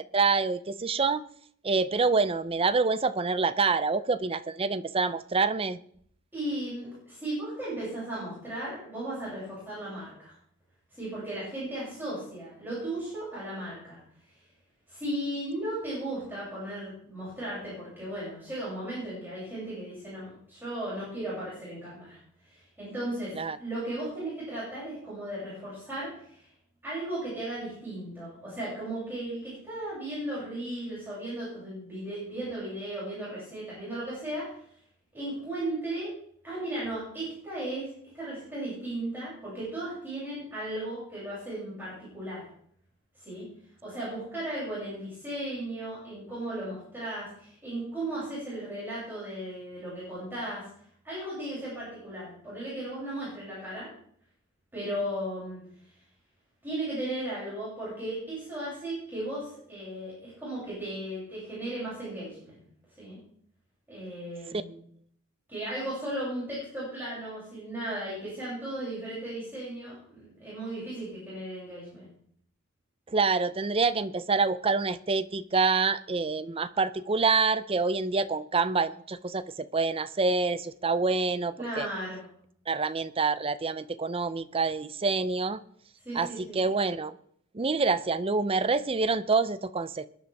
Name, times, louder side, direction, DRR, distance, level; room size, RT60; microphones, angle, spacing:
voice 1, 0.1-1.2 1.6-5.8 23.4-23.6 64.5-64.6 73.1-81.9 82.7-85.6 86.1-87.1 87.5-90.1, right 4 dB, 25° right, 13 dB, 0.5 m, -27 dB
voice 2, 6.3-10.3 10.9-14.0 14.3-14.4 14.9-23.3 23.6-26.5 26.8-34.6 35.1-36.1 36.4-42.5 43.1-43.4 43.8-50.7 51.0-53.9 54.7-55.6 56.6-62.6 63.0-63.2 63.9-64.7 65.5-72.1 81.6-82.3 86.0-86.6, right 1 dB, 10° right, -10 dB, 7.0 m, -36 dB
21.5 x 10.5 x 3.5 m, 0.64 s
head